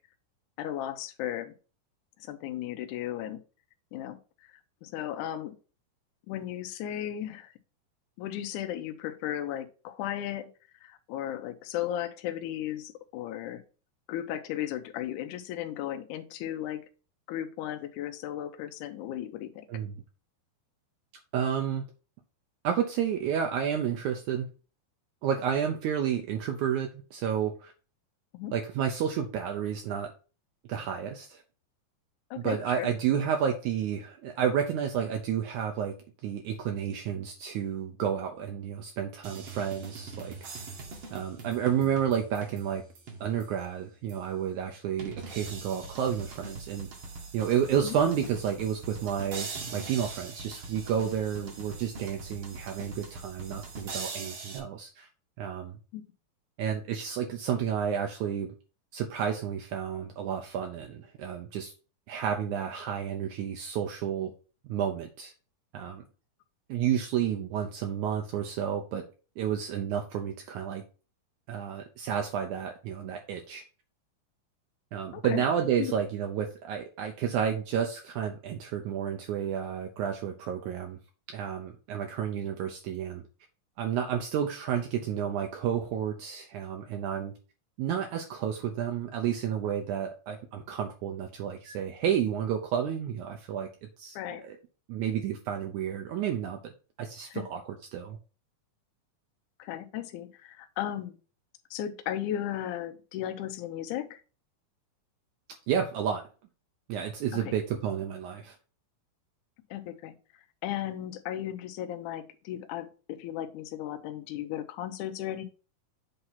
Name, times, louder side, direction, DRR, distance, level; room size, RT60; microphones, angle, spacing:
voice 1, 0.6-1.5 2.2-3.4 3.9-4.2 4.5-5.6 6.3-7.5 8.2-10.5 10.8-13.6 14.1-16.9 17.3-19.7 28.3-28.5 32.3-32.9 47.8-48.0 55.9-56.0 75.1-75.4 75.8-75.9 94.2-94.4 97.3-97.4 99.6-101.2 101.7-104.2 107.3-107.5 109.7-110.2 110.6-115.4, left 11 dB, 75° left, 6 dB, 2.0 m, -35 dB
voice 2, 19.7-20.0 21.3-21.9 22.6-24.5 25.2-27.7 28.5-30.1 30.7-31.4 32.4-36.0 36.2-40.6 41.1-42.8 43.2-46.9 47.3-55.1 55.4-55.7 56.6-58.5 58.9-61.7 62.1-64.3 64.7-65.3 65.7-66.0 66.7-69.0 69.4-70.8 71.5-73.6 74.9-81.0 81.3-83.2 83.8-87.3 87.8-93.7 94.0-94.2 94.4-94.6 94.9-96.7 97.0-98.2 105.7-106.2 106.9-108.6, right 8 dB, 75° right, 3 dB, 1.9 m, -31 dB
sound 1, 39.2-43.7 44.1-44.2 45.0-54.6, right 4 dB, 55° right, 1.5 m, -42 dB
7.8 x 2.8 x 5.7 m, 0.35 s
omnidirectional pair, 3.9 m